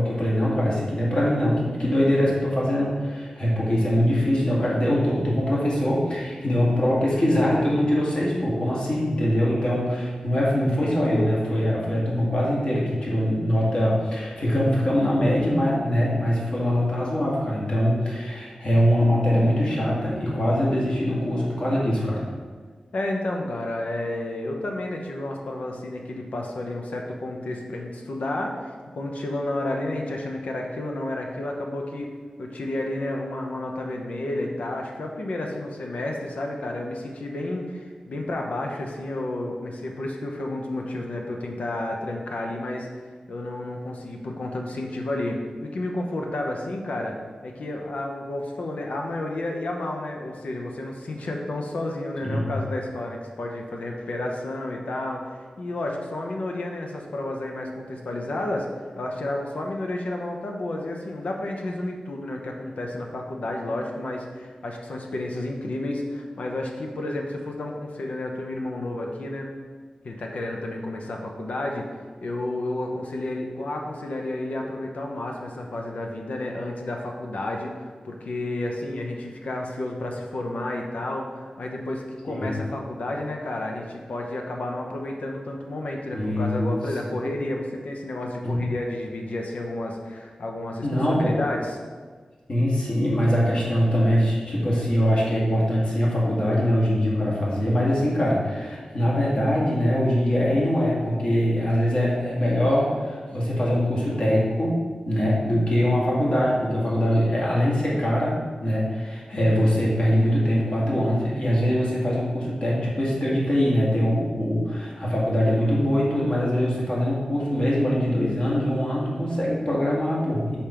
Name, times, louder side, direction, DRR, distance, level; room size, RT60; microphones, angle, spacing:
voice 1, 0.0-22.2 52.2-52.6 82.3-82.6 86.1-86.8 87.0-87.3 88.4-88.6 90.8-91.4 92.5-120.6, equal, 50° left, -6 dB, 1.8 m, -23 dB
voice 2, 22.9-32.1 32.4-42.9 43.3-47.2 47.4-69.5 70.0-71.9 72.2-91.8, left 1 dB, 75° left, 1 dB, 0.9 m, -31 dB
5.3 x 4.4 x 5.0 m, 1.5 s
wide cardioid pair, 115°, 2 cm